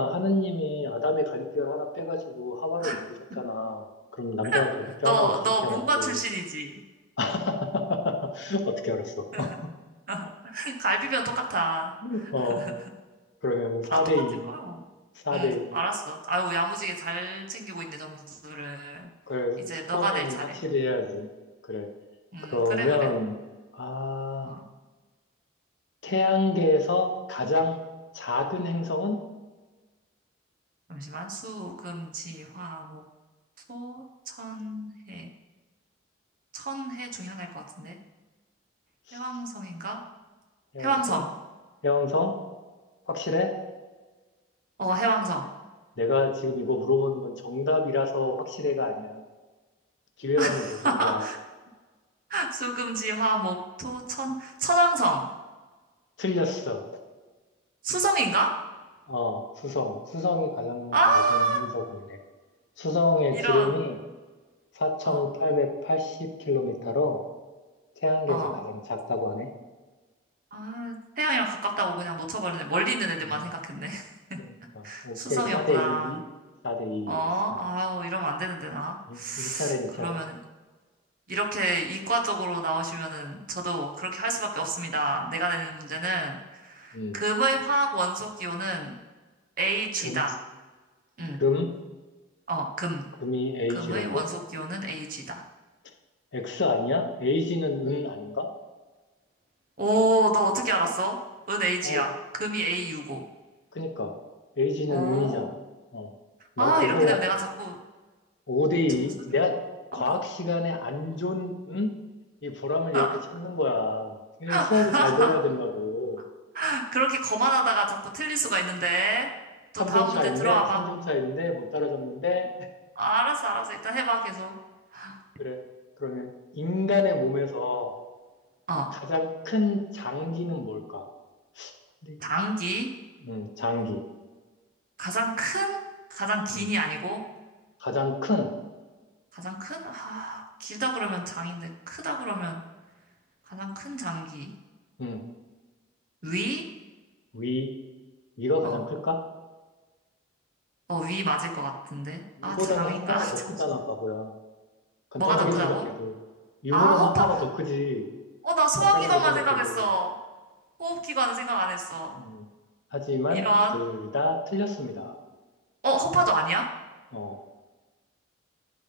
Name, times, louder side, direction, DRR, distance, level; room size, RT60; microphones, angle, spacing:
voice 1, 0.0-3.1 3.4-3.8 4.2-5.3 5.6-6.2 7.2-9.6 12.0-12.7 13.4-14.4 15.2-15.7 19.3-21.3 21.7-21.9 22.5-23.4 23.7-24.5 26.0-27.8 28.1-29.2 39.1-39.2 40.7-41.2 41.8-42.3 43.1-43.5 46.0-49.2 50.2-51.2 56.2-57.0 59.1-61.8 62.1-62.2 62.8-64.0 64.8-67.2 68.0-69.5 73.3-73.4 74.4-76.2 76.6-77.6 79.1-80.2 86.9-87.2 90.0-90.2 91.4-91.7 93.2-94.2 96.3-98.5 101.8-102.1 103.7-104.1 104.6-105.6 105.9-106.1 106.6-107.2 108.5-109.6 109.9-111.9 112.4-116.2 119.8-122.5 125.4-125.6 126.0-127.9 128.9-131.1 131.6-131.7 132.0-132.2 133.2-134.0 136.5-136.6 137.8-138.5 145.0-145.2 147.3-147.7 148.4-149.2 152.4-154.3 155.1-156.1 156.6-158.1 158.9-159.9 162.1-162.5 162.9-163.5 163.7-165.2 167.1-167.4, left 3 dB, 70° left, 6 dB, 0.8 m, -27 dB
voice 2, 5.0-6.8 9.3-9.5 10.1-11.9 12.5-12.7 14.5-14.8 15.3-19.1 19.7-20.4 22.3-23.1 24.4-24.6 30.9-33.0 33.7-34.0 34.4-35.3 36.5-38.0 39.1-40.0 40.8-41.3 44.8-45.5 50.4-50.6 50.8-51.4 52.3-55.2 57.8-58.5 60.9-61.6 63.4-63.7 65.1-65.2 68.3-68.6 70.5-74.0 74.3-74.4 74.8-76.1 77.1-80.4 81.3-86.4 86.6-88.9 89.6-90.3 91.2-91.4 92.5-93.1 93.7-95.4 99.8-101.2 101.5-102.1 102.4-103.2 104.9-105.5 106.6-107.8 109.0-109.1 110.0-110.1 112.9-113.1 114.5-115.3 116.5-119.3 119.7-120.8 123.0-124.5 124.9-125.2 128.7-128.9 132.2-132.9 135.0-135.8 136.1-137.2 139.3-142.6 143.5-144.5 146.2-146.6 148.6-148.8 150.9-153.5 155.2-155.8 156.7-157.2 158.4-160.2 160.8-162.2 163.3-163.7 165.8-166.7, right 2 dB, 45° right, 4 dB, 0.9 m, -28 dB
10.5 x 4.0 x 5.1 m, 1.2 s
head